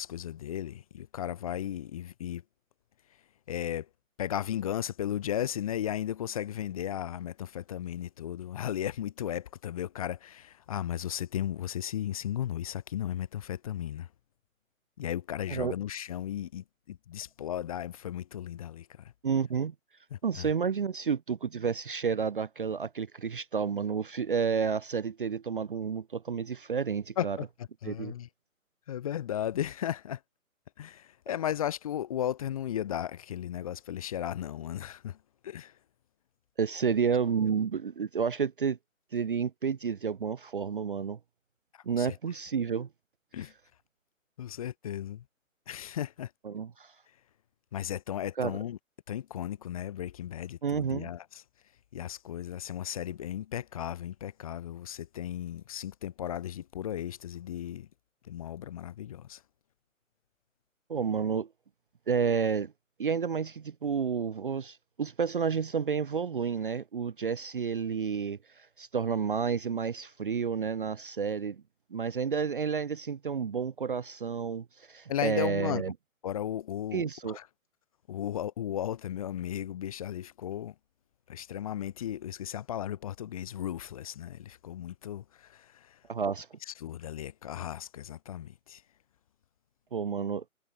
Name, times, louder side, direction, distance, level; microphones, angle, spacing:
voice 1, 0.0-2.4 3.5-3.9 4.2-14.1 15.0-19.1 20.1-20.5 27.2-28.3 28.9-30.2 30.8-35.2 35.4-35.8 41.7-42.2 43.3-43.5 44.4-45.2 45.7-46.3 47.7-48.8 49.1-51.4 51.9-57.9 58.2-59.4 75.1-75.8 76.2-77.5 78.1-80.7 81.3-86.0 86.7-88.8, left 11 dB, 25° left, 1.3 m, -35 dB
voice 2, 19.2-19.7 20.2-27.4 27.9-28.1 36.6-38.8 39.1-41.2 41.9-42.9 46.4-46.9 48.4-48.5 50.6-51.1 60.9-61.5 62.1-62.7 63.0-71.6 71.9-75.9 76.9-77.4 86.1-86.5 89.9-90.4, right 6 dB, 40° right, 0.6 m, -30 dB
figure-of-eight pair, 145°, 41 cm